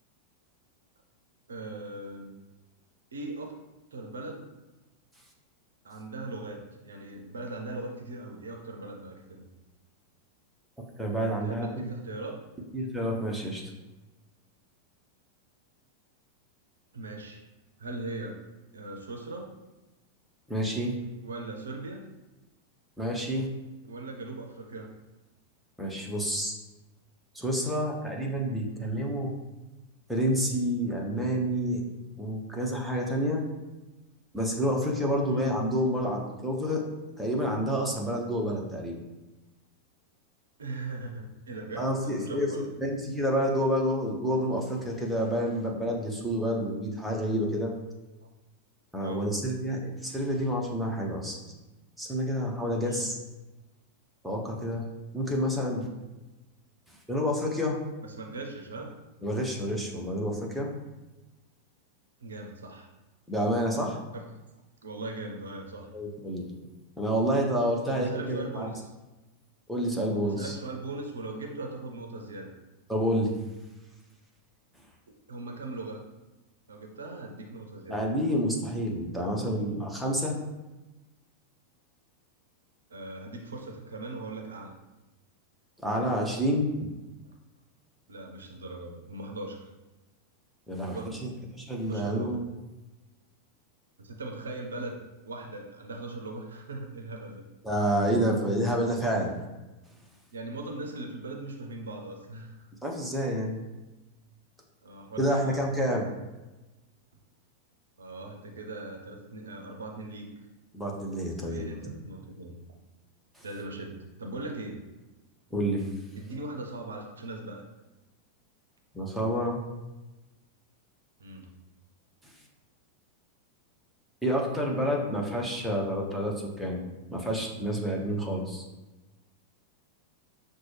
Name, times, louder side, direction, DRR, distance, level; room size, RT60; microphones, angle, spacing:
voice 1, 1.5-2.3 3.1-3.5 3.9-4.5 5.8-9.4 11.4-12.4 16.9-17.4 17.8-18.4 18.7-19.5 21.2-22.0 23.8-24.9 35.3-35.5 40.6-42.7 49.0-49.2 52.8-53.1 58.0-59.0 62.2-62.9 64.1-64.3 64.8-65.9 67.9-68.8 70.2-72.5 75.3-76.0 76.7-78.0 82.9-84.8 88.1-89.7 90.9-91.1 91.9-92.4 94.0-95.0 95.3-97.4 100.3-102.7 104.8-105.6 108.0-110.3 111.4-112.6 113.4-114.8 116.1-117.6 121.2-121.5, right 2 dB, 70° right, 2 dB, 0.6 m, -39 dB
voice 2, 11.0-11.7 12.7-13.6 20.5-21.0 23.0-23.5 25.8-26.5 27.3-29.3 30.1-31.8 32.2-33.4 34.3-36.9 37.2-39.0 41.8-42.5 42.8-47.7 48.9-51.4 52.0-53.2 54.2-54.9 55.1-55.9 57.1-57.8 59.2-60.7 63.3-64.0 65.9-66.5 67.0-68.7 69.7-70.5 72.9-73.3 77.9-80.4 85.8-86.9 90.7-91.3 91.6-92.4 97.6-99.4 102.8-103.6 105.2-106.1 110.7-111.7 113.4-113.5 115.5-115.9 118.9-119.6 124.2-126.8 127.1-128.6, equal, ahead, -2 dB, 0.8 m, -29 dB
5.9 x 2.2 x 3.1 m, 1.1 s
figure-of-eight pair, 90°, 0 cm